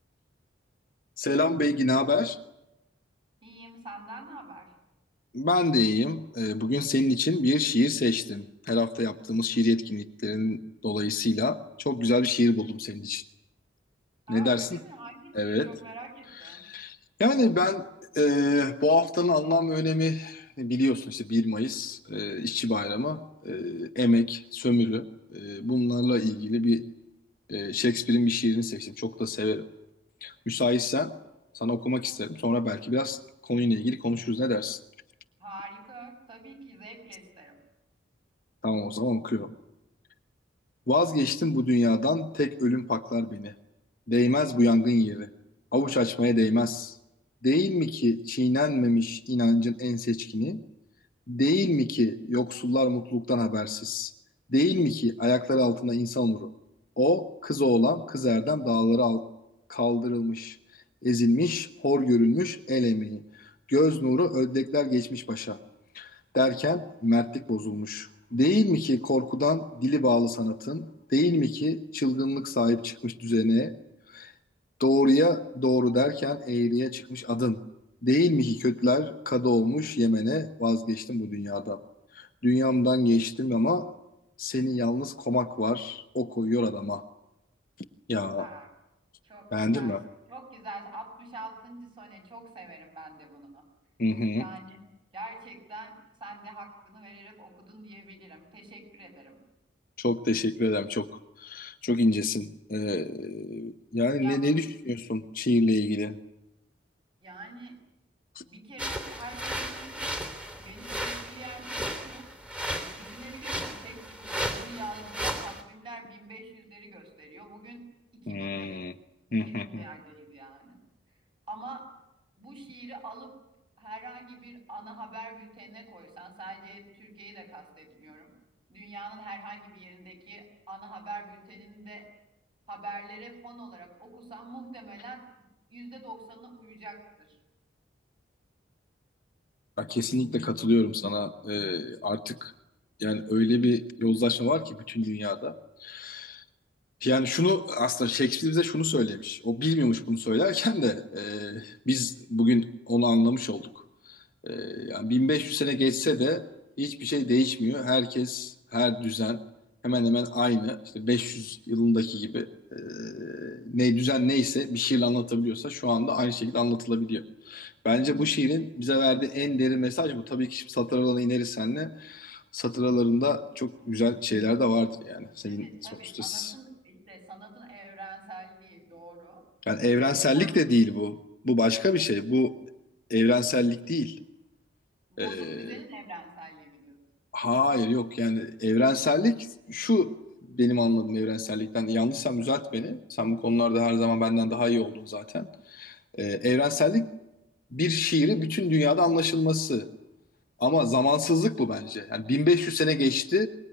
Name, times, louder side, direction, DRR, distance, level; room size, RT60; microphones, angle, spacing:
voice 1, 1.2-2.4 5.3-13.2 14.3-14.8 15.3-15.7 16.5-17.8 18.1-23.2 23.4-26.8 27.5-29.6 30.2-31.1 31.5-34.8 38.6-39.5 40.9-43.5 44.1-45.3 45.7-47.0 47.4-50.6 51.3-54.1 54.5-56.5 57.0-59.2 59.7-60.6 61.0-65.6 65.9-73.7 74.1-74.3 74.8-77.6 78.0-81.8 82.1-83.9 84.4-87.0 88.1-88.5 89.5-90.0 94.0-94.5 100.0-101.1 101.4-106.2 108.4-108.5 118.3-118.9 119.3-119.8 139.8-142.5 143.0-146.4 147.0-154.2 154.4-156.4 156.8-159.4 159.8-175.7 176.1-176.5 179.7-181.2 181.4-182.5 183.1-184.2 185.2-185.7 187.3-190.1 190.5-197.1 197.7-199.9 200.6-203.5, left 2 dB, 45° left, 8 dB, 1.0 m, -26 dB
voice 2, 3.4-4.7 14.3-16.6 35.4-37.6 88.4-88.7 89.2-90.0 90.3-93.6 94.3-94.8 95.1-95.9 96.2-99.4 104.2-104.7 107.2-107.8 108.4-112.3 112.8-117.8 118.2-118.8 119.4-120.8 121.5-121.8 122.4-123.3 123.8-128.3 128.7-132.1 132.7-135.2 135.7-137.4 175.4-179.4 179.9-180.9 185.1-187.0, right 2 dB, 25° right, 4 dB, 6.7 m, -44 dB
sound 1, 108.8-115.6, equal, 5° right, 3.3 m, -35 dB
24.5 x 21.5 x 9.9 m, 0.90 s
head